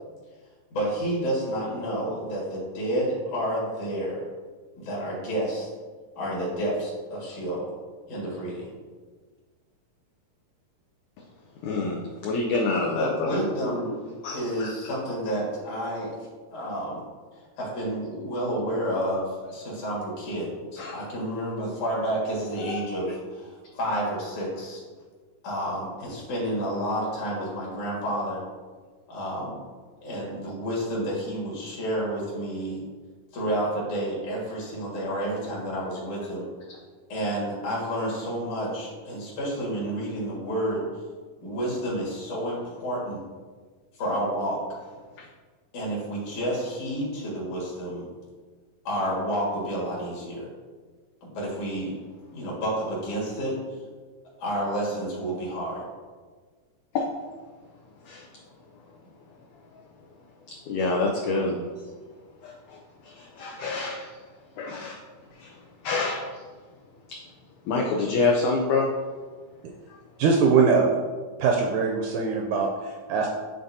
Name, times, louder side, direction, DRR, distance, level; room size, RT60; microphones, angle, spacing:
voice 1, 0.7-4.3 4.8-5.7 6.2-7.7 8.1-8.7 13.0-13.9 14.3-16.1 16.5-17.0 17.6-24.8 25.4-28.4 29.1-29.6 30.0-32.8 33.3-36.5 37.1-40.8 41.4-43.2 44.0-44.6 45.7-48.0 48.8-50.5 51.2-52.0 52.3-53.6 54.4-55.9, right 1 dB, 65° left, -5 dB, 3.1 m, -30 dB
voice 2, 11.6-13.4 14.2-14.7 20.8-21.0 22.6-23.1 36.7-36.8 40.7-40.8 45.2-45.3 56.9-57.1 58.0-58.3 60.7-61.6 62.4-64.2 64.6-65.0 65.3-66.4 67.6-68.9 69.9-70.0, left 3 dB, 80° left, -1 dB, 1.6 m, -27 dB
voice 3, 70.2-70.9 71.4-73.3, right 5 dB, 80° right, 1 dB, 1.8 m, -22 dB
10.0 x 3.8 x 2.7 m, 1.5 s
omnidirectional pair, 3.9 m